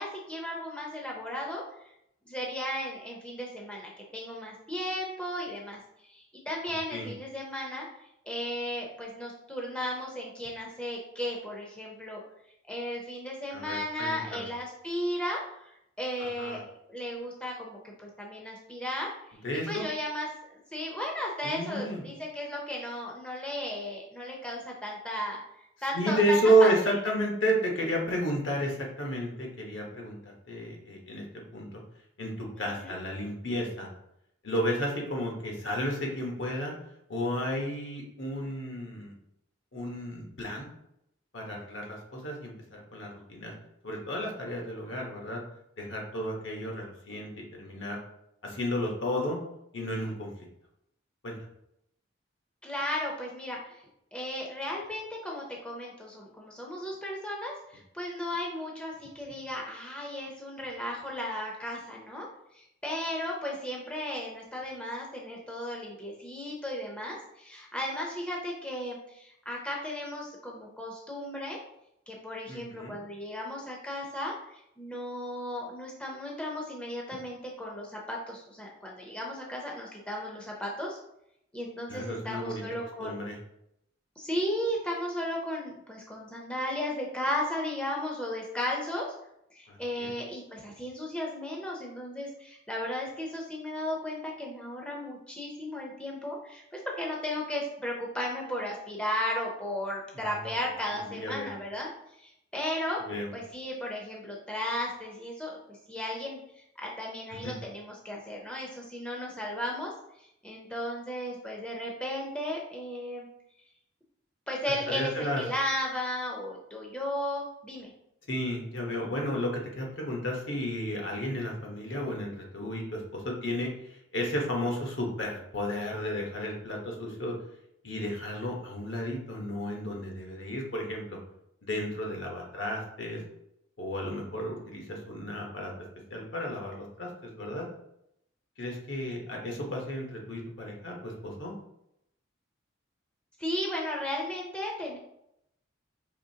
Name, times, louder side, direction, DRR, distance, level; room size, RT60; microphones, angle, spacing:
voice 1, 0.0-1.9 2.3-7.9 8.3-12.2 12.7-16.6 16.9-19.4 19.7-20.3 20.7-27.0 32.6-33.0 52.6-53.8 54.1-62.3 62.5-71.6 72.1-81.0 81.5-83.2 84.2-89.1 89.5-103.0 103.3-113.3 114.5-117.9 143.4-145.0, left 1 dB, 5° left, -2 dB, 0.6 m, -35 dB
voice 2, 13.5-14.4 16.2-16.6 19.4-19.8 21.4-22.0 25.9-31.8 32.2-33.9 34.4-36.7 37.1-39.1 39.7-40.7 41.3-43.5 43.8-45.4 45.8-48.0 48.4-49.4 49.7-50.3 51.2-51.4 72.5-73.0 81.9-82.6 83.0-83.4 89.7-90.1 100.1-100.2 101.0-101.5 103.0-103.3 107.4-107.5 114.9-115.4 118.3-127.4 127.8-131.2 131.6-133.2 133.8-135.7 136.1-137.7 138.6-141.5, equal, 65° left, 0 dB, 1.0 m, -32 dB
4.9 x 3.1 x 2.7 m, 0.79 s
head